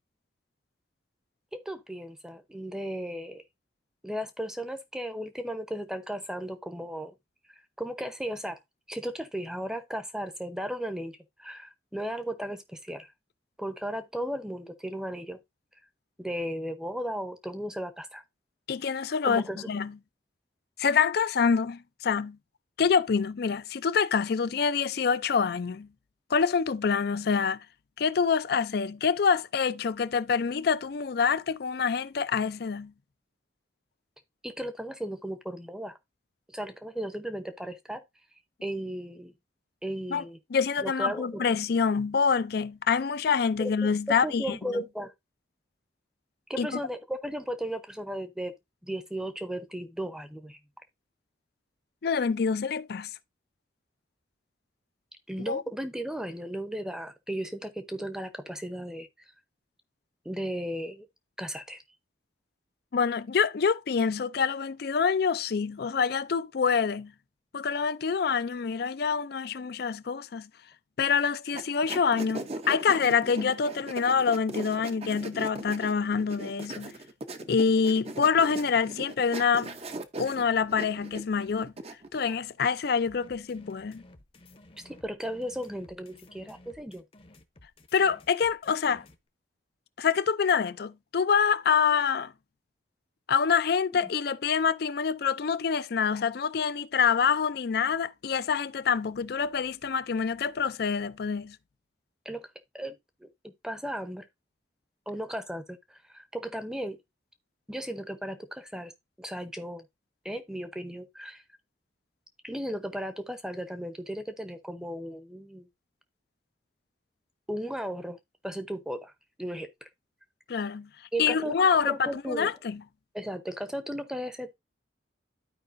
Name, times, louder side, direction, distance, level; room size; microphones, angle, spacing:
voice 1, 1.5-3.4 4.0-7.1 7.8-8.6 8.9-13.1 13.6-15.4 16.2-18.2 19.3-19.7 34.4-36.0 36.5-38.0 38.6-39.3 39.8-40.4 40.8-41.4 43.6-43.7 44.1-45.1 46.5-48.5 48.8-50.6 55.3-59.1 60.2-61.1 61.4-61.8 84.8-87.0 102.2-102.5 102.7-104.3 105.1-107.0 107.7-108.9 109.2-109.8 110.2-111.4 112.4-115.7 117.5-118.2 118.4-119.1 119.4-119.9 121.1-121.6 121.8-122.5 123.1-124.5, equal, 5° right, 0.7 m, -35 dB
voice 2, 18.7-20.0 20.8-22.4 22.8-25.9 26.3-27.6 28.0-32.9 40.1-40.2 40.5-44.8 46.6-46.8 52.0-53.1 55.5-55.6 62.9-67.1 67.5-70.5 71.0-76.9 77.5-79.8 80.2-81.7 82.1-84.0 87.9-89.0 90.0-92.3 93.3-101.6 120.5-120.9 121.2-122.8, left 6 dB, 55° left, 0.4 m, -26 dB
sound 1, 71.5-82.4, right 2 dB, 35° right, 0.7 m, -39 dB
sound 2, 83.0-89.2, left 2 dB, 30° left, 0.7 m, -55 dB
12.5 x 4.8 x 2.6 m
head